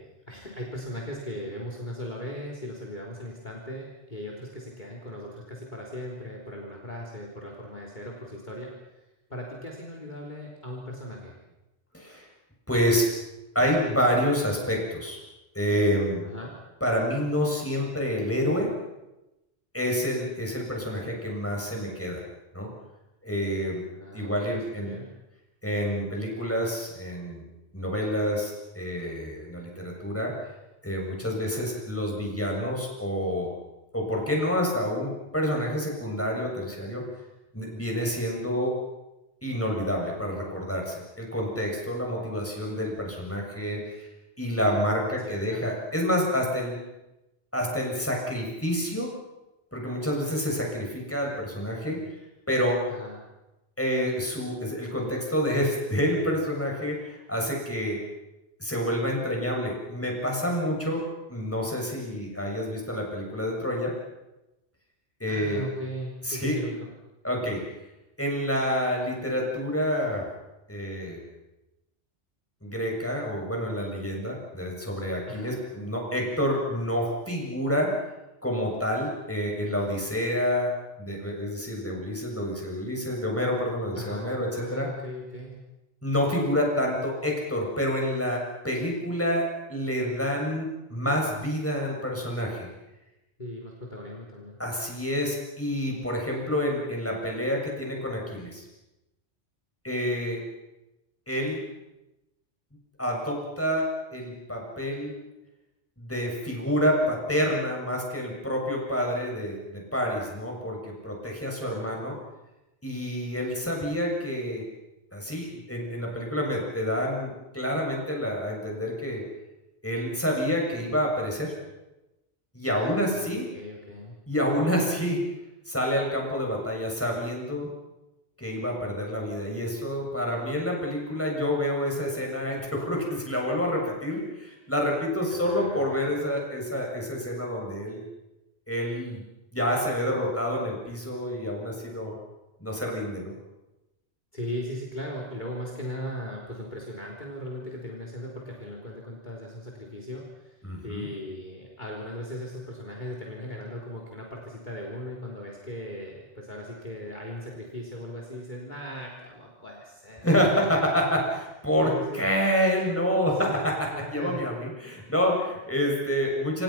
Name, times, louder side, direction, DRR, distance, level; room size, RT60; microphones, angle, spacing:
voice 1, 0.0-11.4 16.2-16.5 23.9-25.1 31.4-31.6 45.2-45.8 52.9-53.2 65.3-66.9 75.3-75.6 83.9-85.6 93.4-94.6 111.7-112.0 122.7-124.1 135.3-136.1 144.3-160.3 160.6-160.8 161.8-162.3 163.3-163.7 163.9-164.4, equal, 40° left, -1 dB, 3.8 m, -38 dB
voice 2, 11.9-12.3 12.7-13.1 13.6-15.2 15.5-16.3 16.8-18.7 19.7-22.2 22.5-22.7 23.2-23.8 24.1-24.9 25.6-27.5 27.7-30.3 30.8-33.5 33.9-37.1 37.5-38.7 39.4-44.1 44.4-46.8 47.5-49.1 49.7-52.0 52.5-52.8 53.8-58.0 58.6-63.9 65.2-65.7 66.2-66.6 67.2-67.6 68.2-70.3 70.7-71.2 72.6-77.9 78.4-80.7 81.0-84.9 86.0-92.7 94.6-98.6 99.8-100.4 101.3-101.6 103.0-105.1 106.0-112.2 112.8-114.7 115.1-119.2 119.8-121.5 122.5-123.5 124.3-125.2 125.7-127.7 128.4-138.0 138.7-139.2 139.5-142.2 142.6-143.3 150.6-151.1 160.2-166.6, equal, 10° left, -1 dB, 7.2 m, -28 dB
28.0 x 27.0 x 6.0 m, 0.98 s
omnidirectional pair, 1.2 m